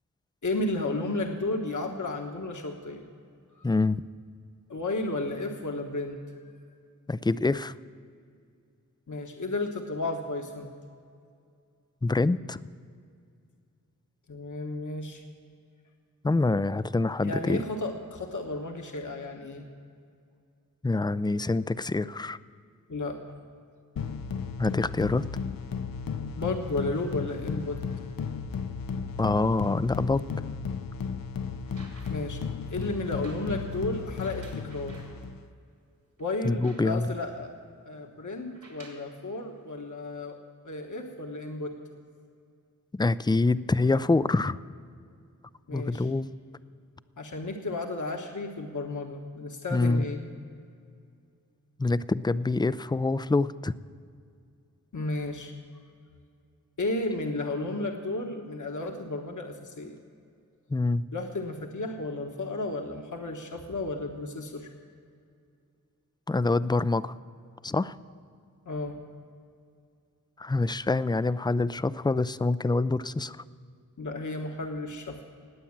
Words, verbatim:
ايه من اللي هقولهم لك دول يعبر عن جملة شرطية؟ مم. وايل ولا اف ولا برنت؟ اكيد اف. ماشي. ايه دالة الطباعة في بايثون؟ برنت. تمام ماشي. اما هات لنا حد يعني ايه تاني. خطأ خطأ برمجي شائع يعني ايه؟ يعني syntax error. لا. هات اختيارات. بج ولا لوب ولا انبوت؟ اه لا بق. ماشي. ايه اللي من اللي اقولهم لك دول حلقة تكرار؟ وايل لوب يعني. قصدي لا. برنت ولا فور ولا اف ولا انبوت؟ اكيد هي فور. ماشي. لوب. عشان نكتب عدد عشري في البرمجة بنستخدم مم. ايه؟ بنكتب جنبيه اف وهو فلوت. ماشي. ايه من اللي هقولهم لك دول من ادوات البرمجة الاساسية؟ مم. لوحة المفاتيح ولا الفأرة ولا محرك الشفرة ولا البروسيسور؟ ادوات برمجة صح. اه. مش فاهم يعني إيه محلل شفرة، بس ممكن اقول بروسيسور. لا، هي محرك الشفرة.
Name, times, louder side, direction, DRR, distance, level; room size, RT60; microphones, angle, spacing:
voice 1, 0.4-3.1 3.6-3.7 4.7-6.2 9.1-10.7 14.3-15.2 17.2-19.7 22.9-23.2 26.4-27.9 32.1-32.4 32.7-35.0 36.2-37.5 37.9-40.4 40.6-41.8 45.7-46.1 47.2-50.2 54.9-55.5 56.8-60.0 61.1-64.7 68.7-69.0 74.0-75.3, left 2 dB, 60° left, 3 dB, 1.3 m, -33 dB
voice 2, 3.6-4.0 7.1-7.7 12.0-12.6 16.2-17.6 20.8-22.4 24.6-25.3 29.2-30.2 36.4-37.1 42.9-44.6 45.7-46.3 49.7-50.0 51.8-53.7 60.7-61.0 66.3-67.1 67.6-68.0 70.4-73.4, left 3 dB, 15° left, 16 dB, 0.3 m, -26 dB
sound 1, 24.0-35.5, left 6 dB, 80° left, 0.6 m, -34 dB
sound 2, 31.6-32.4 33.1-35.2 35.8-35.9 36.2-37.3 38.4-39.1 40.1-40.2, right 2 dB, 70° right, 3.6 m, -54 dB
19.0 x 8.5 x 7.3 m, 2.4 s
wide cardioid pair, 85°, 34 cm